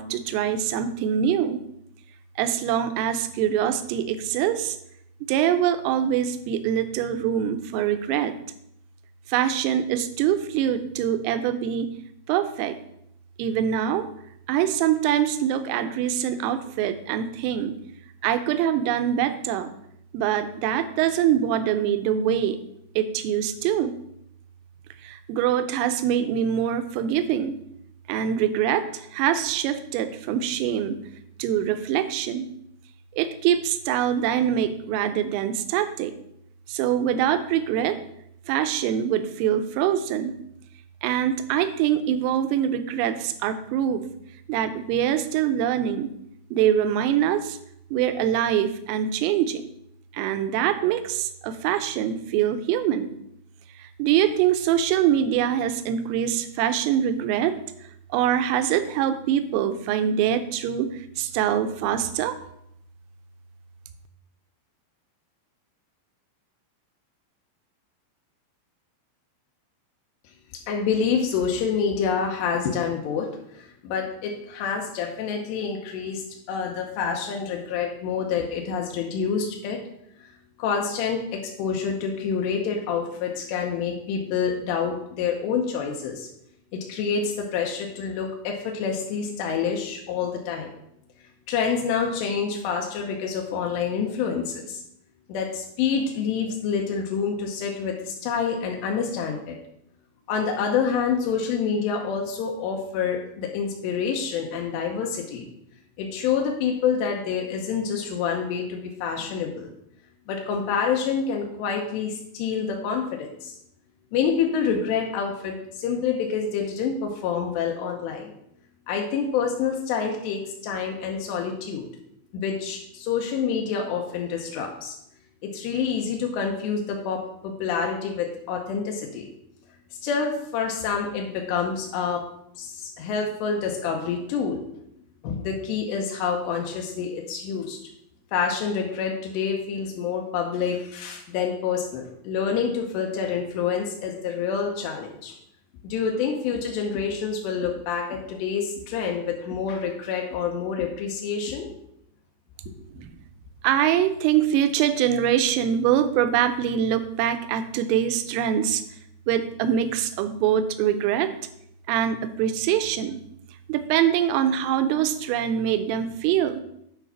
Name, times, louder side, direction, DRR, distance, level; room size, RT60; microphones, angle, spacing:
voice 1, 0.0-1.6 2.4-4.8 5.3-8.3 9.3-11.9 12.3-12.8 13.4-14.1 14.5-17.7 18.2-19.7 20.1-22.6 23.0-24.0 25.0-27.6 28.1-31.0 31.4-32.5 33.1-36.1 36.7-38.0 38.5-40.3 41.0-44.0 44.5-46.1 46.5-47.6 47.9-49.6 50.1-53.1 53.8-57.6 58.1-62.4 152.9-153.1 153.6-158.8 159.3-161.3 161.9-163.2 163.7-166.6, right 10 dB, 85° right, 10 dB, 3.2 m, -24 dB
voice 2, 70.7-79.8 80.2-80.3 80.6-86.3 86.7-90.7 91.5-94.8 95.3-99.6 100.3-105.5 106.0-109.7 110.3-113.5 114.1-118.3 118.9-121.9 122.3-125.0 125.4-129.3 130.0-132.2 132.6-134.6 135.2-137.8 138.3-145.3 145.8-151.7, left 6 dB, 80° left, 1 dB, 2.5 m, -27 dB
9.1 x 4.7 x 5.6 m, 0.75 s
omnidirectional pair, 5.9 m